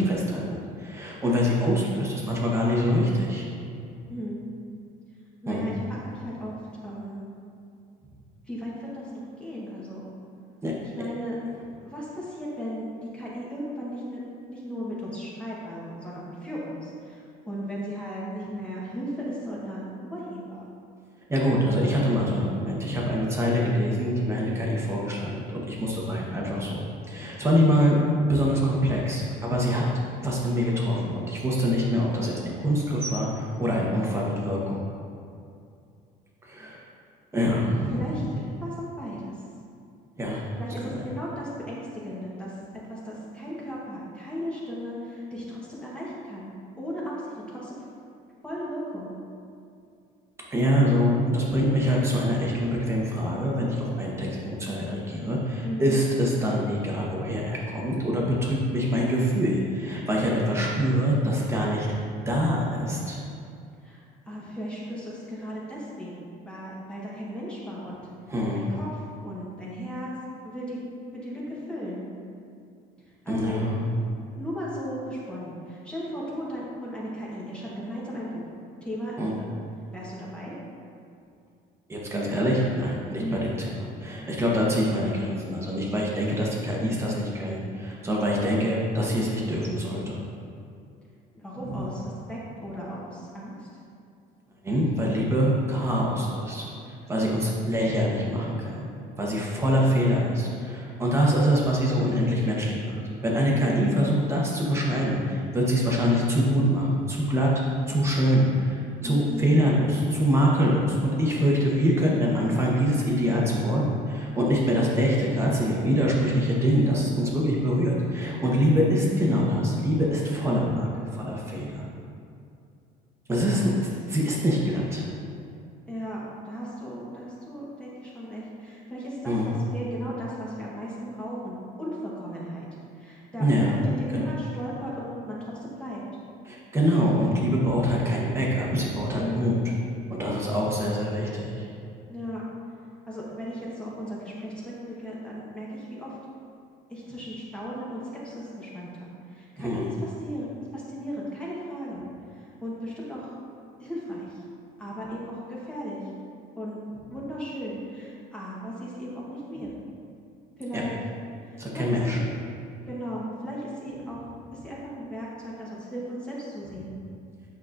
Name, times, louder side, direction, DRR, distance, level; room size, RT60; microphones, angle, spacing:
voice 1, 0.0-3.5 5.5-5.7 10.6-10.7 21.3-26.8 27.1-28.0 28.3-29.8 30.2-34.9 36.4-36.8 37.3-38.3 40.2-40.5 40.8-41.0 50.5-62.0 62.3-63.2 68.3-68.7 73.3-73.9 79.2-79.3 81.9-90.2 91.6-91.9 94.6-96.6 97.1-98.9 99.2-107.5 107.9-120.9 121.1-121.9 123.3-125.1 129.3-129.6 133.4-133.7 134.1-134.2 136.5-139.6 140.1-141.7 149.6-149.9 160.7-160.8 161.6-162.2, equal, 15° right, -3 dB, 1.2 m, -25 dB
voice 2, 4.1-4.4 5.4-5.7 6.0-6.5 6.8-7.2 8.5-9.1 9.4-10.0 10.8-11.3 11.8-12.9 13.1-14.2 14.5-20.7 37.9-39.3 40.6-42.5 42.9-47.8 48.4-49.1 55.6-55.9 60.5-60.7 63.8-68.0 68.5-70.1 70.4-70.8 71.1-72.1 73.2-73.9 74.4-78.5 78.8-79.5 79.9-80.6 83.2-83.5 91.3-93.7 103.5-103.8 109.0-109.6 120.4-120.7 123.5-123.7 125.9-132.7 132.9-136.0 139.2-139.5 142.1-142.4 143.1-146.2 146.9-153.3 153.8-154.4 154.8-156.1 156.6-156.8 157.1-159.7 160.6-161.0 161.4-162.2 162.9-167.0, equal, 5° left, -7 dB, 1.2 m, -36 dB
8.6 x 5.2 x 2.6 m, 2.4 s
cardioid pair, 135°, 16 cm